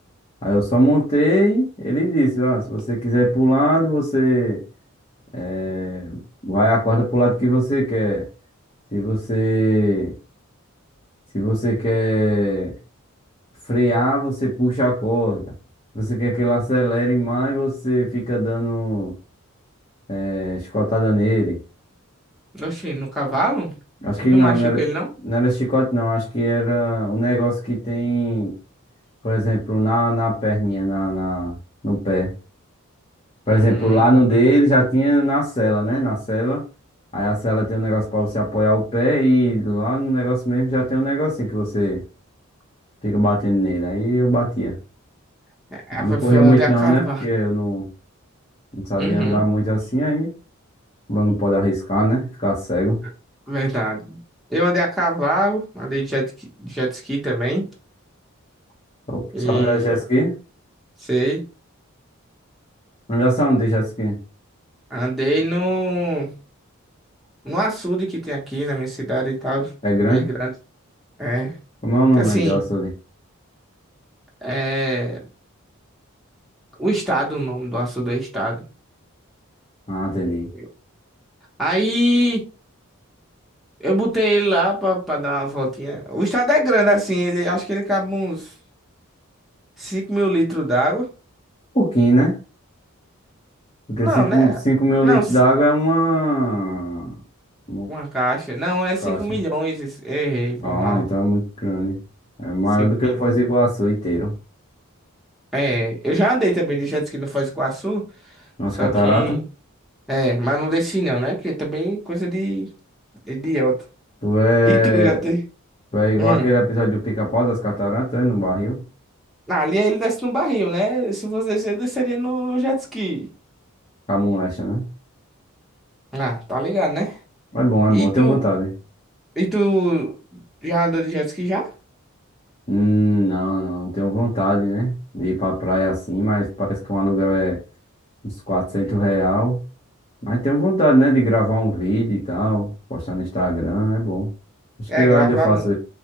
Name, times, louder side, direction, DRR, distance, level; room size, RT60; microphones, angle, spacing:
voice 1, 0.4-4.6 5.3-6.2 6.4-8.3 8.9-10.1 11.3-12.7 13.7-15.4 15.9-19.1 20.1-21.6 24.0-24.8 25.2-28.5 29.2-31.5 31.8-32.3 33.5-36.6 37.1-42.0 43.0-44.7 46.0-47.9 48.9-50.3 51.1-53.0 59.1-60.3 63.1-64.2 69.8-70.3 71.8-72.9 79.9-80.5 91.7-92.3 93.9-97.1 97.7-97.9 99.0-99.2 100.6-102.0 102.4-104.3 108.6-109.4 114.2-115.2 115.9-118.8 124.1-124.9 127.5-128.7 132.7-137.6 138.5-139.6 140.2-144.3 144.8-145.7, equal, 30° left, -5 dB, 0.9 m, -20 dB
voice 2, 22.5-23.7 24.2-25.1 33.5-34.0 45.9-47.3 49.0-49.4 53.5-54.2 54.5-56.3 56.6-57.6 59.3-60.0 61.0-61.4 64.9-66.3 67.4-69.7 70.0-70.5 71.2-71.5 72.2-72.6 74.4-75.2 76.8-78.7 81.6-82.5 83.8-88.5 89.8-91.1 94.0-94.6 95.0-95.2 97.9-101.1 102.8-103.3 105.5-108.1 108.8-109.4 110.1-112.7 113.2-113.8 114.6-115.4 116.2-116.5 119.5-123.3 126.1-127.2 127.9-128.4 129.4-131.7 144.9-145.7, right 1 dB, ahead, -4 dB, 0.9 m, -23 dB
3.4 x 2.3 x 2.9 m, 0.32 s
head